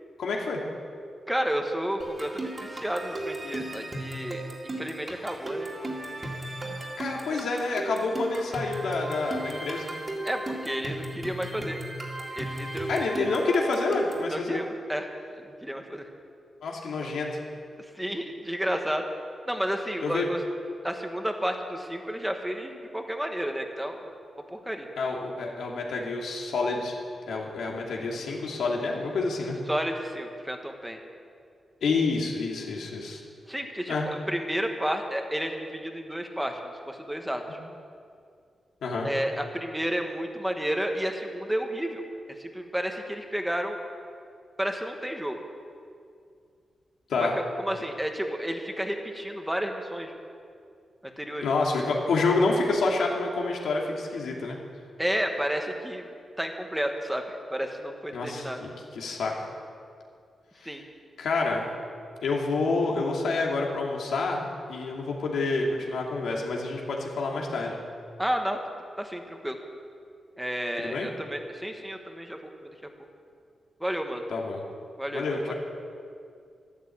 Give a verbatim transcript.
Como é que foi? Cara, eu sou completamente viciado na franquia, só que infelizmente acabou, né? Cara, pois é, né? Acabou quando ele saiu da, da, da empresa. É, porque ele não queria mais fazer. Ele, ele, ah, ele, ele não queria fazer, né? Mas não queria, é, não queria mais fazer. Nossa, que nojento. Sim, desgraçado. Não, mas assim, a, a segunda parte do cinco ele já fez de qualquer maneira, né? Então, uma porcaria. É o, é, é o Metal Gear Solid, é o, é o Metal Gear cinco Solid, é? Uma coisa assim, né? Solid cinco, Phantom Pain. Isso, isso, isso, isso. Sim, porque tipo, ah. a primeira parte, ele é dividido em duas partes, como se fosse dois atos. Uhum. É, a primeira é muito maneira e a segunda é horrível. É tipo, parece que eles pegaram, parece que não tem jogo. Tá. Como assim? É tipo, ele fica repetindo várias missões anteriores. Nossa, o jogo não fica só chato, mas como a história fica esquisita, né? É, parece que tá incompleto, sabe? Parece que não foi Nossa, terminado. Que, que saco. Sim. Cara, eu vou, eu vou sair agora pra almoçar e eu não vou poder continuar a conversa, mas a gente pode se falar mais tarde. Ah, não, tá sim, tranquilo. É, Tudo bem? Eu também, sim, sim, eu também já vou comer daqui a pouco. Valeu, mano. Tá bom. Valeu, Valeu cara.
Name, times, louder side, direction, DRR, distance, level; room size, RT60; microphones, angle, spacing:
voice 1, 0.2-0.6 7.0-9.9 12.9-14.6 16.6-17.3 20.0-20.2 25.0-27.0 27.3-29.6 31.8-33.2 33.9-34.0 38.8-39.1 47.1-47.3 51.4-54.6 58.1-59.3 60.6-60.7 61.2-61.7 62.2-64.4 64.7-67.8 70.8-71.1 74.3-74.6 75.1-75.5, left 3 dB, 90° left, -1 dB, 2.6 m, -28 dB
voice 2, 1.3-5.7 10.2-11.8 12.3-13.3 14.3-15.1 15.4-16.1 17.8-19.1 19.5-20.4 20.8-24.1 24.5-24.9 29.7-31.0 33.5-37.6 39.0-42.0 42.4-43.8 44.6-45.4 47.2-47.3 47.6-50.1 51.2-51.5 55.0-56.1 56.4-58.6 60.6-60.8 68.2-68.6 69.0-69.6 70.4-72.7 73.8-74.2 75.0-75.5, equal, 5° right, 4 dB, 1.2 m, -31 dB
sound 1, 2.0-14.3, right 1 dB, 25° right, 2.1 m, -36 dB
12.5 x 12.5 x 8.5 m, 2.3 s
wide cardioid pair, 180°, 0 cm